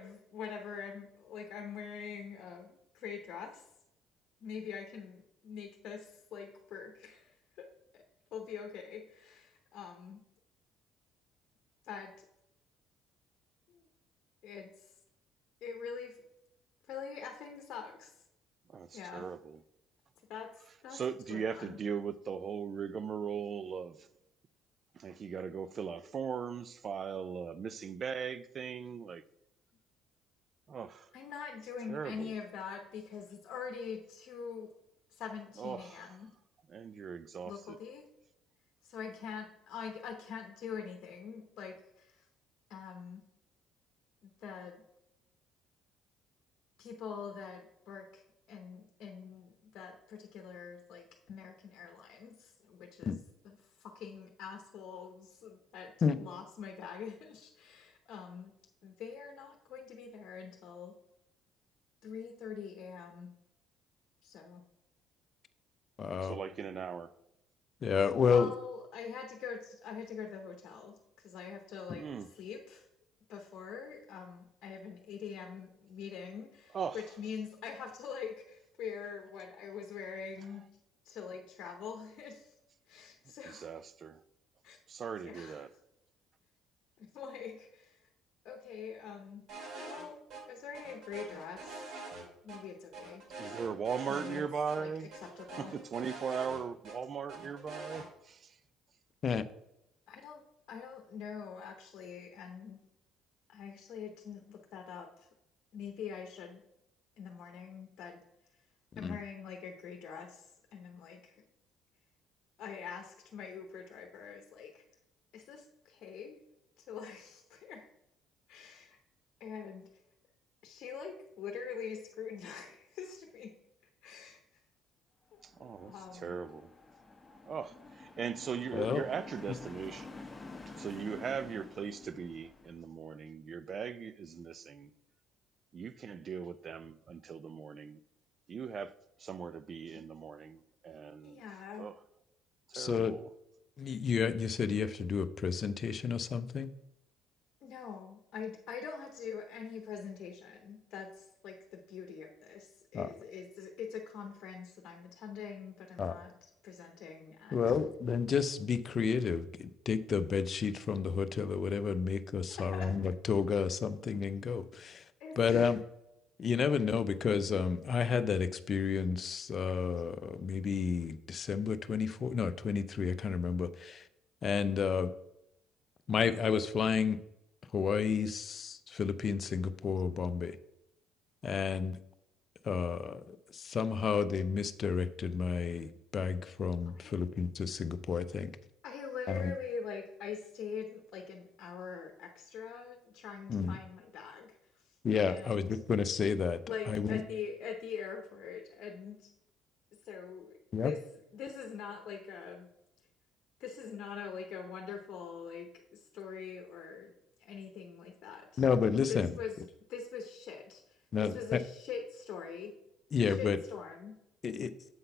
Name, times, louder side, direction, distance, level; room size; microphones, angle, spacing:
voice 1, 0.0-3.7 4.4-7.7 7.9-8.0 8.3-10.2 11.9-12.3 13.7-13.8 14.4-14.9 15.6-16.2 16.9-18.2 18.9-19.3 20.3-21.0 21.3-21.8 31.1-34.7 35.1-36.4 37.4-38.1 38.8-42.2 42.7-43.2 44.2-44.8 46.8-48.2 48.5-53.1 53.8-58.5 58.8-60.9 62.0-63.3 64.2-64.6 68.0-71.0 71.2-72.9 73.3-80.7 81.0-82.5 82.9-83.7 84.6-84.8 85.2-85.7 87.0-88.0 88.4-89.5 89.8-90.2 90.5-91.9 92.4-93.2 94.1-94.4 94.8-95.1 95.4-95.7 100.1-100.4 100.7-102.8 103.5-105.3 105.7-106.6 107.2-108.2 109.0-111.4 112.6-114.8 115.3-116.4 116.8-117.8 118.5-119.0 119.4-119.9 120.6-123.5 124.0-124.6 125.3-126.4 139.9-140.0 141.2-141.9 147.6-156.3 156.6-157.6 162.6-162.9 165.2-165.7 187.0-187.1 188.8-194.6 194.8-194.9 195.3-195.7 196.7-199.3 199.9-201.0 201.3-202.7 203.6-207.1 207.4-208.6 209.1-209.5 209.9-212.7 213.3-214.2, left 6 dB, 65° left, 0.9 m, -44 dB
voice 2, 18.7-19.6 20.9-24.1 24.9-29.2 30.7-31.1 31.9-32.3 35.6-36.0 36.7-37.8 66.2-67.1 71.9-72.3 76.7-77.0 83.4-84.2 84.9-85.7 93.4-95.1 95.6-98.5 125.4-126.7 127.5-130.1 130.8-134.9 135.7-138.0 138.5-138.9 139.2-141.4 141.8-141.9 142.7-143.3, right 6 dB, 50° right, 0.4 m, -39 dB
voice 3, 66.0-66.4 67.8-68.5 99.2-99.5 108.9-109.2 128.7-129.0 142.7-143.1 143.8-146.7 152.9-153.1 156.0-156.2 157.5-165.1 165.4-165.8 166.4-174.1 174.4-175.1 176.1-177.2 177.7-180.6 181.4-182.0 182.6-188.5 189.3-189.5 193.5-193.7 195.0-197.2 200.7-200.9 208.6-209.3 211.1-211.6 213.1-213.6 214.4-214.7, left 6 dB, 50° left, 0.5 m, -31 dB
sound 1, 89.5-90.0 90.3-90.4 90.7-92.6 92.9-94.4 94.7-94.8 95.1-97.0 97.3-98.0, right 3 dB, 65° right, 2.4 m, -45 dB
sound 2, 125.4-132.8, left 3 dB, 20° left, 1.1 m, -50 dB
7.8 x 3.9 x 5.5 m
supercardioid pair, 75°, 0 cm